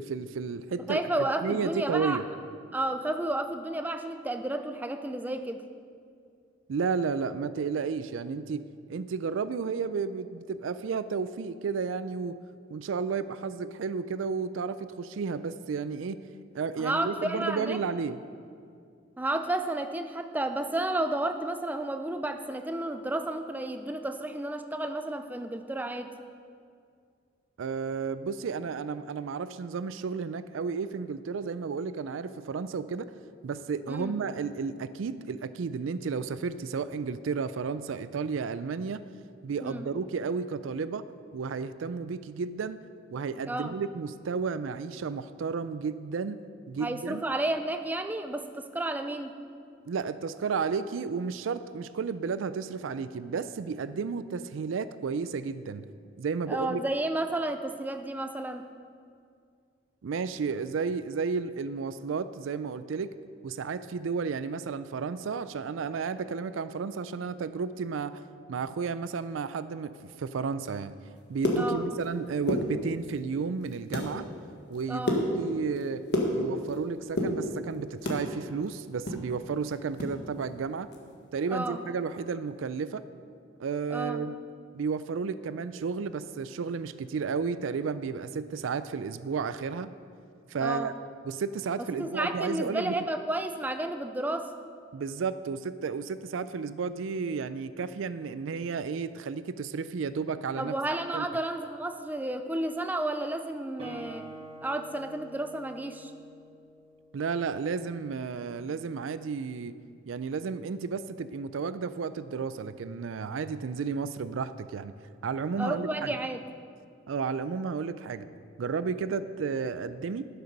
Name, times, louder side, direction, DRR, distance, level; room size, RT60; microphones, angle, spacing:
voice 1, 0.0-1.0 1.4-2.3 6.7-8.6 8.9-12.4 12.7-16.2 16.5-18.2 27.6-33.1 33.4-39.0 39.4-41.0 41.3-42.8 43.1-46.4 46.7-47.2 49.9-55.8 56.2-56.8 60.0-63.1 63.4-68.2 68.5-70.9 71.3-74.2 74.7-76.0 76.3-80.9 81.3-83.0 83.6-84.3 84.7-89.9 90.5-90.9 91.2-92.9 94.9-100.7 101.1-101.3 107.1-109.7 110.1-114.9 115.2-116.2 117.1-118.3 118.6-120.3, right 5 dB, 90° right, 14 dB, 0.4 m, -32 dB
voice 2, 0.9-2.2 2.7-5.6 16.8-17.8 19.2-26.2 33.9-34.1 39.6-39.9 43.5-43.8 46.8-49.3 56.5-58.7 71.6-71.8 74.9-75.2 81.5-81.8 83.9-84.3 90.6-90.9 92.0-94.5 100.6-104.2 104.6-106.1 115.6-116.4, right 1 dB, 10° right, 8 dB, 0.4 m, -32 dB
sound 1, 71.2-72.1 72.4-73.2 73.6-74.1 74.5-76.8 77.1-78.2 78.6-80.2 80.4-80.5 80.9-81.1 81.5-81.7, left 1 dB, 60° left, 1.5 m, -30 dB
Guitar, 103.8-107.5, right 1 dB, 30° right, 1.3 m, -47 dB
12.0 x 6.7 x 5.3 m, 2.3 s
head